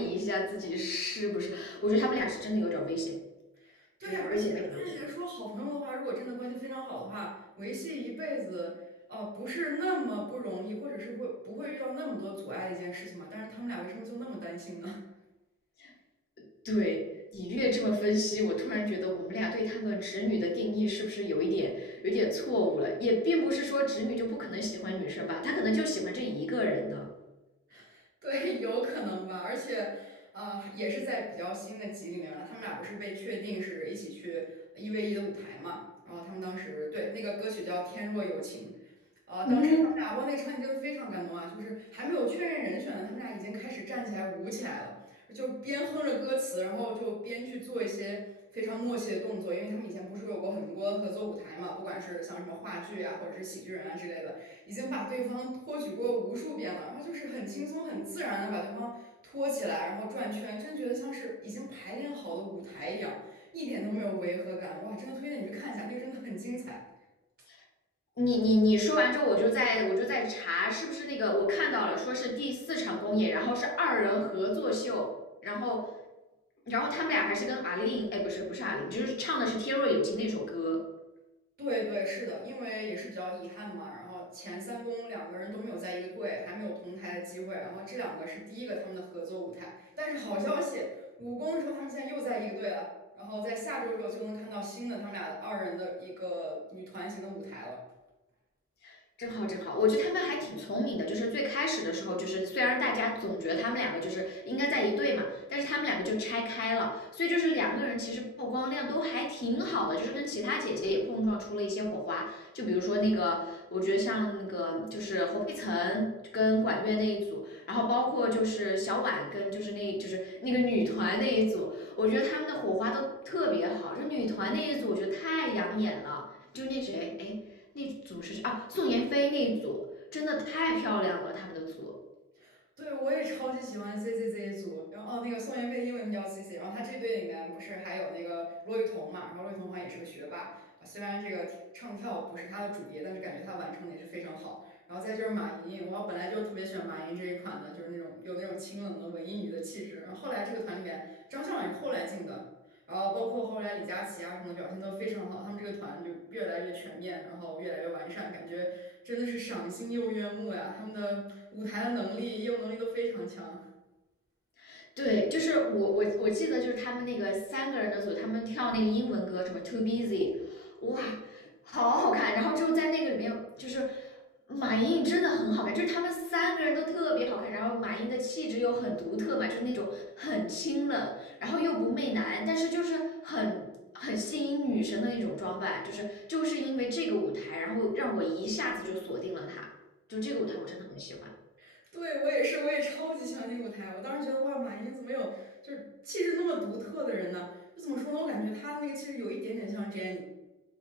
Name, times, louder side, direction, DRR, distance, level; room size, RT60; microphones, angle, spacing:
voice 1, 0.0-3.1 4.1-5.0 15.8-15.9 16.6-17.0 17.3-27.1 39.4-39.8 67.5-67.6 68.2-75.1 75.4-75.9 76.7-80.8 98.8-116.1 116.3-126.2 126.5-127.4 127.7-129.8 130.1-131.9 164.6-174.2 174.5-183.7 183.9-189.7 190.1-191.3, left 1 dB, 50° left, 0 dB, 0.6 m, -30 dB
voice 2, 3.6-8.8 9.1-15.0 27.7-38.7 39.3-48.3 48.5-66.8 81.6-97.8 132.4-152.4 152.9-163.7 191.6-200.2, equal, 45° right, -4 dB, 1.1 m, -36 dB
4.1 x 3.0 x 2.4 m, 1.0 s
head